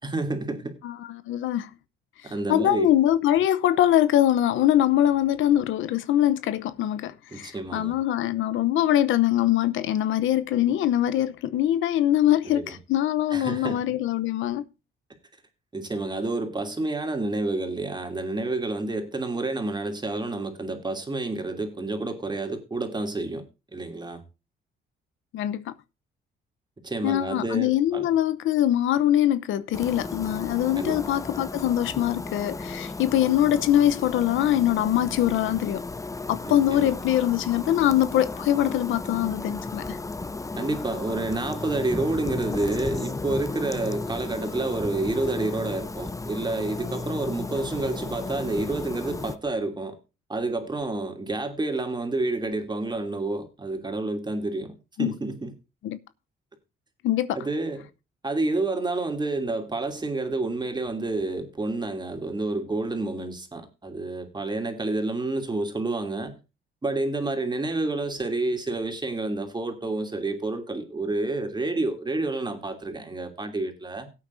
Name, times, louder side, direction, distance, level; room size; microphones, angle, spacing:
voice 1, 0.0-0.8 2.2-2.9 7.3-7.9 12.4-12.8 13.3-13.8 15.7-23.4 23.7-24.2 26.8-28.1 30.8-31.0 36.5-36.9 40.6-50.0 50.3-55.5 57.3-57.9 58.2-66.4 66.8-74.1, right 2 dB, 20° right, 2.8 m, -29 dB
voice 2, 0.8-1.7 2.5-14.6 25.3-25.7 27.0-35.8 36.3-40.0 55.0-55.1 55.8-56.0 57.0-57.4, left 12 dB, 80° left, 0.8 m, -23 dB
sound 1, 29.7-49.4, left 3 dB, 15° left, 0.7 m, -34 dB
17.0 x 8.6 x 2.6 m
cardioid pair, 90°, 20 cm